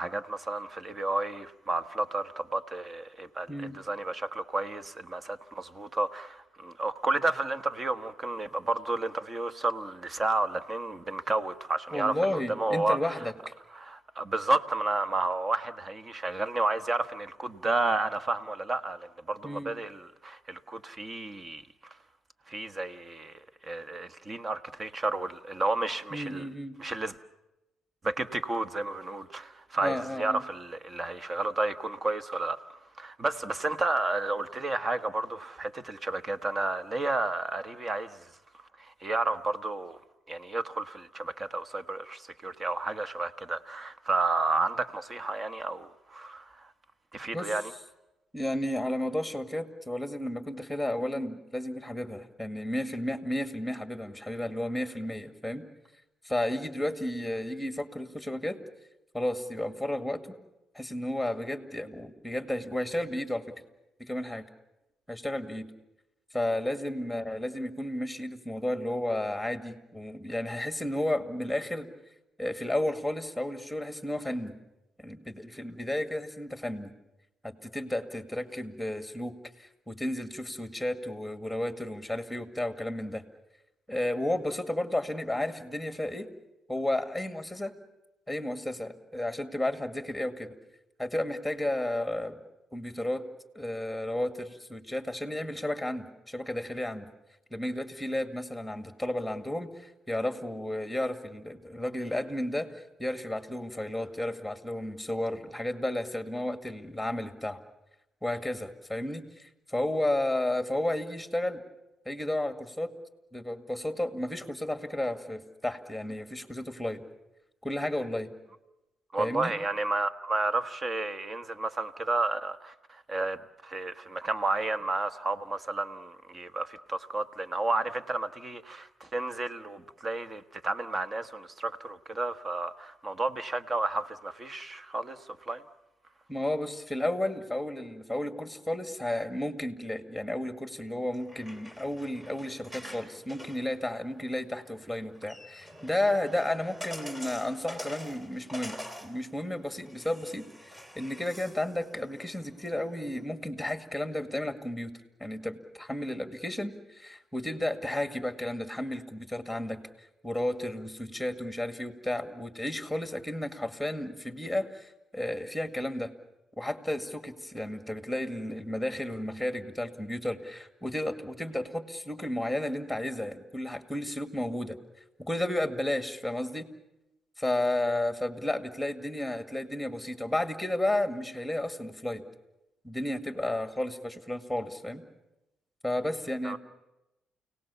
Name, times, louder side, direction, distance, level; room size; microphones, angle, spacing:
voice 1, 0.0-12.2 12.5-13.3 13.8-22.0 22.5-23.3 23.6-26.5 26.8-27.1 28.0-32.6 33.0-38.2 38.8-40.0 40.3-46.7 47.1-47.7 119.1-135.2 135.5-135.6 186.4-186.6, right 2 dB, 30° right, 1.3 m, -31 dB
voice 2, 11.9-13.3 19.4-19.7 26.1-26.7 29.8-30.4 47.3-47.6 48.3-55.7 56.2-58.6 59.1-60.4 60.7-63.5 64.0-64.5 65.1-65.7 66.3-71.9 72.4-74.6 75.0-76.9 77.4-83.2 83.9-86.3 86.7-87.7 88.3-90.6 91.0-92.4 92.7-93.2 93.6-97.1 97.5-102.7 103.0-107.6 108.2-111.6 112.1-112.9 113.3-117.0 117.6-118.3 119.2-119.5 136.3-150.5 151.0-159.8 160.2-166.1 166.6-174.8 175.2-176.7 177.4-182.2 182.8-185.0 185.8-186.6, left 1 dB, ahead, 2.1 m, -32 dB
coffee machine, 141.0-153.2, equal, 15° right, 3.5 m, -46 dB
29.5 x 18.0 x 7.0 m
cardioid pair, 90°, 0 cm